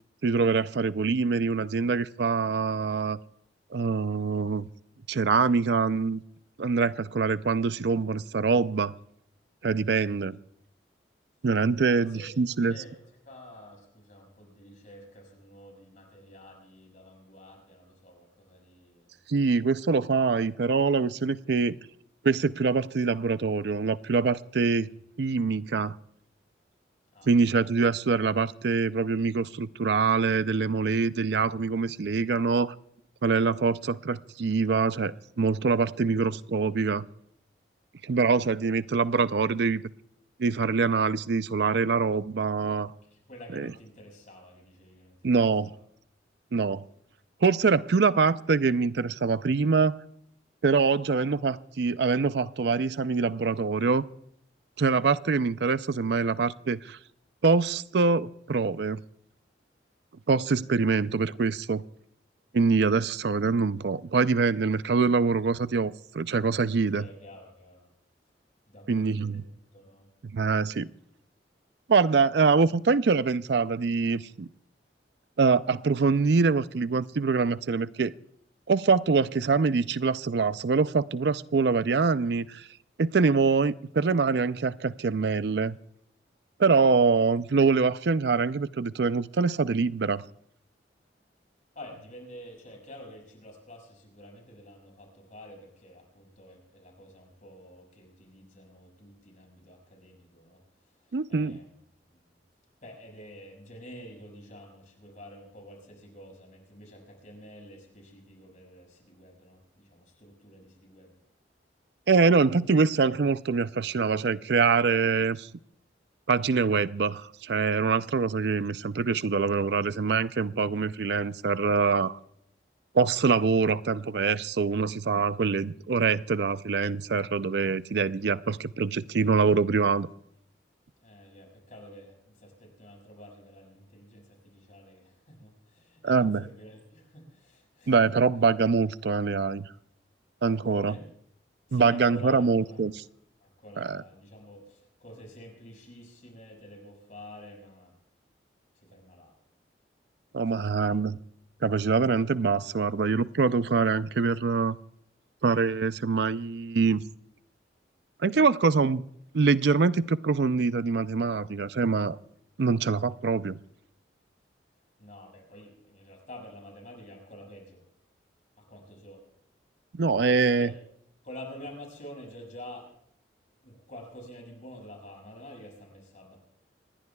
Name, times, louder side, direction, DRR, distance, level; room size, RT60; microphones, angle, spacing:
voice 1, 0.2-3.2 3.7-4.7 5.1-6.2 6.6-8.9 9.6-10.4 11.4-12.7 19.3-21.8 22.2-24.9 25.2-26.0 27.3-32.8 33.2-37.1 38.0-39.8 40.4-42.9 43.5-43.7 45.2-45.7 46.5-46.8 47.4-50.0 50.6-54.0 54.8-57.0 57.4-59.0 60.3-61.8 62.5-67.0 68.9-69.4 70.3-70.9 71.9-74.5 75.4-78.1 78.7-82.6 83.0-85.8 86.6-90.2 101.1-101.6 112.1-115.5 116.3-122.2 122.9-130.1 136.0-136.4 137.9-139.7 140.4-140.9 141.7-142.9 143.8-144.0 150.3-151.2 151.6-154.8 155.4-157.0 158.2-159.0 159.3-162.2 162.6-163.6 169.9-170.7, right 4 dB, 65° right, 15 dB, 0.5 m, -24 dB
voice 2, 11.8-19.1 24.8-24.9 27.1-27.5 43.1-45.8 62.9-63.1 66.9-67.9 68.7-70.1 87.1-87.3 91.7-100.6 101.0-101.7 102.1-102.4 102.8-111.1 131.0-138.1 140.6-141.0 141.7-142.8 143.4-147.9 148.7-149.3 150.5-151.0 165.0-167.8 168.6-169.2 170.5-170.7 171.2-172.9 173.6-176.4, equal, 45° left, 0 dB, 6.0 m, -48 dB
25.5 x 20.5 x 2.3 m, 0.70 s
head